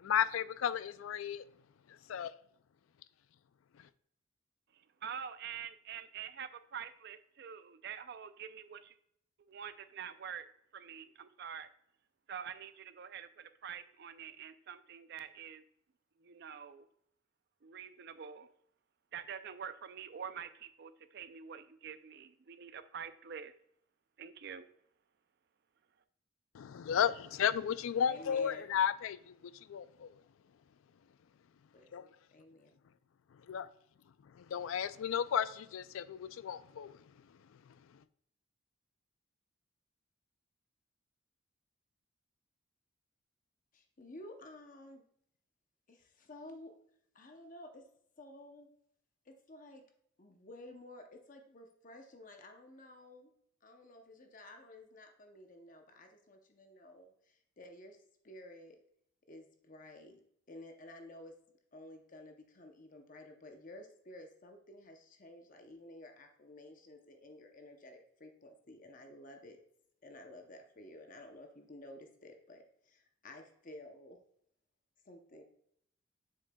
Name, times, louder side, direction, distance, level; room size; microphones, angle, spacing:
voice 1, 0.0-1.4 1.9-2.3 26.5-30.2 31.9-32.1 33.3-33.7 34.3-37.0 37.5-37.6, left 8 dB, 80° left, 0.3 m, -34 dB
voice 2, 5.0-9.0 9.5-10.5 10.7-11.7 12.3-15.6 16.2-16.9 17.6-18.5 19.1-23.5 24.2-24.7, right 7 dB, 55° right, 0.4 m, -46 dB
voice 3, 28.1-28.6 31.7-31.9 32.3-32.7 43.7-45.0 45.9-46.7 47.1-47.9 48.2-48.7 49.3-49.8 50.2-53.3 53.6-58.0 58.2-58.8 59.3-60.2 60.5-61.3 61.7-69.6 70.0-74.2 75.0-75.4, left 1 dB, 40° left, 0.7 m, -53 dB
7.4 x 6.4 x 2.3 m
head